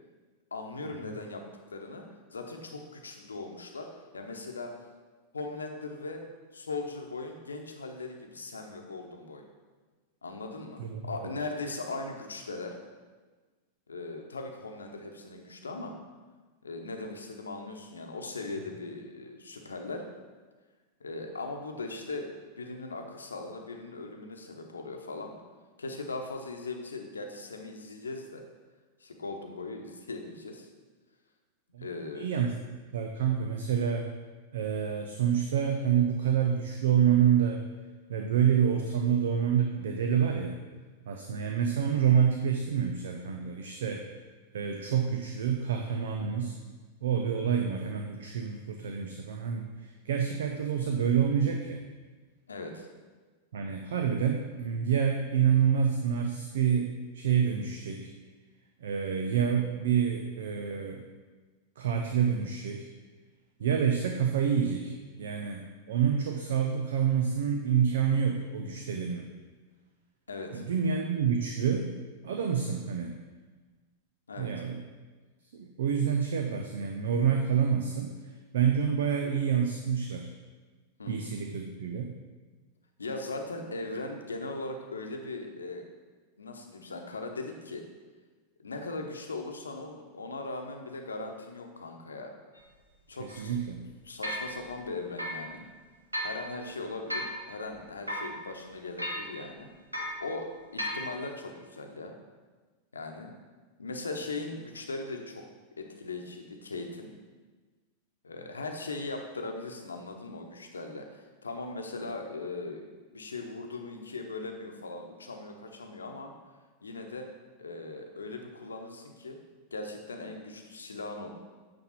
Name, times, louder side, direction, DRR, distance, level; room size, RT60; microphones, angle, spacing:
voice 1, 0.5-1.4 1.7-2.0 2.3-3.9 4.1-4.7 5.3-6.2 6.5-9.4 10.2-12.8 13.9-15.9 16.6-20.0 21.0-22.3 22.6-25.3 25.8-28.4 29.0-30.7 31.8-32.3 52.5-52.9 70.3-70.6 74.3-74.6 81.0-81.3 83.0-85.8 86.4-87.8 88.6-92.3 93.1-93.6 94.0-95.6 96.2-99.7 100.2-102.1 102.9-103.3 103.8-105.4 105.8-107.1 108.2-112.8 113.1-116.3 116.8-117.3 117.6-119.4 119.7-121.3, left 3 dB, 75° left, 3 dB, 0.9 m, -39 dB
voice 2, 32.2-32.5 32.9-34.0 34.5-37.6 38.1-40.6 41.1-44.0 44.5-46.5 47.0-51.8 53.5-58.1 58.8-61.0 61.8-62.9 63.6-69.3 70.5-71.9 72.2-73.1 74.4-74.8 75.5-78.1 78.5-80.3 81.1-82.1 93.2-93.8, right 7 dB, 60° right, 3 dB, 0.6 m, -28 dB
sound 1, 92.6-92.7 93.3-93.4 94.2-94.5 95.2-95.4 96.1-96.4 97.1-97.4 98.1-98.3 99.0-99.3 99.9-100.2 100.8-101.1, equal, 85° right, 1.2 m, -34 dB
9.1 x 3.5 x 5.8 m, 1.3 s
figure-of-eight pair, 90°, 0 cm